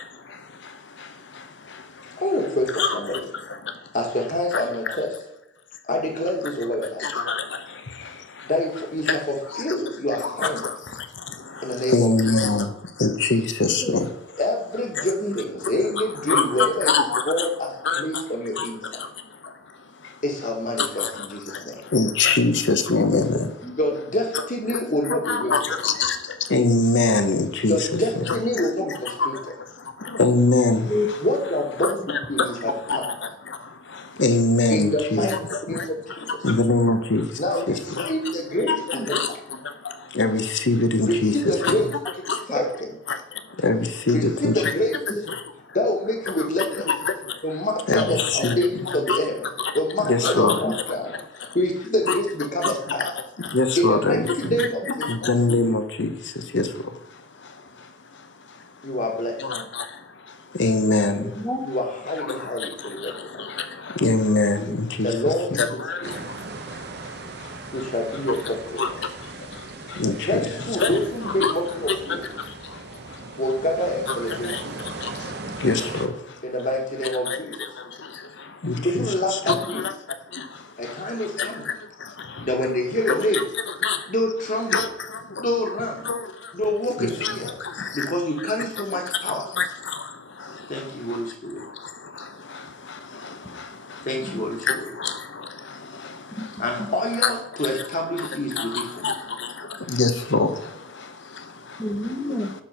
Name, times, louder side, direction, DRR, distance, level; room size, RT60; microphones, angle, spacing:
voice 1, 2.2-3.2 3.9-5.1 5.8-7.1 8.4-10.7 11.6-12.2 14.4-16.9 17.3-19.0 20.2-21.9 23.8-25.6 27.7-29.3 31.2-33.1 34.7-35.4 35.7-36.4 37.3-39.4 41.0-41.9 42.5-42.7 44.1-45.0 45.7-46.9 47.4-49.4 49.7-53.1 53.8-55.2 58.8-59.5 61.6-63.4 65.0-66.1 67.7-69.0 70.3-72.3 73.4-74.8 76.4-77.7 78.8-79.8 80.8-81.7 82.4-83.4 84.1-84.8 85.4-86.1 86.5-87.5 87.9-89.5 90.7-91.6 94.0-94.8 96.6-99.1, left 1 dB, 40° left, 2 dB, 1.9 m, -26 dB
voice 2, 7.0-7.4 11.9-12.7 13.0-14.1 16.3-17.2 17.9-18.0 18.6-18.7 21.9-23.5 25.1-26.2 26.5-28.4 29.2-29.3 30.2-30.9 31.8-32.2 32.9-33.1 34.2-35.2 35.7-35.8 36.4-37.2 37.7-38.1 38.7-38.8 39.1-39.3 40.2-41.7 42.3-42.4 43.6-43.8 44.1-44.7 46.9-47.1 47.9-48.6 48.9-49.2 50.1-50.6 52.1-52.2 52.6-52.7 53.5-54.2 54.6-54.7 55.0-56.1 56.5-56.7 59.5-59.6 60.6-61.2 64.0-65.1 65.6-66.0 68.8-68.9 70.0-70.4 70.8-70.9 71.4-71.5 74.1-74.2 75.6-75.8 77.3-77.4 78.6-79.0 79.5-79.6 81.4-81.5 83.1-83.4 83.8-84.0 84.7-84.9 86.1-86.2 87.0-87.3 89.6-89.7 94.7-94.8 95.0-95.1 97.2-97.3 98.6-99.1 99.9-100.5, left 3 dB, 65° left, 9 dB, 0.9 m, -22 dB
voice 3, 61.2-61.6 64.6-64.8 79.7-79.8 96.4-96.9 101.8-102.5, left 1 dB, 15° left, 0 dB, 1.0 m, -28 dB
Ocean waves mono, 66.0-76.1, right 3 dB, 55° right, 1.0 m, -38 dB
11.5 x 4.5 x 5.8 m, 0.85 s
head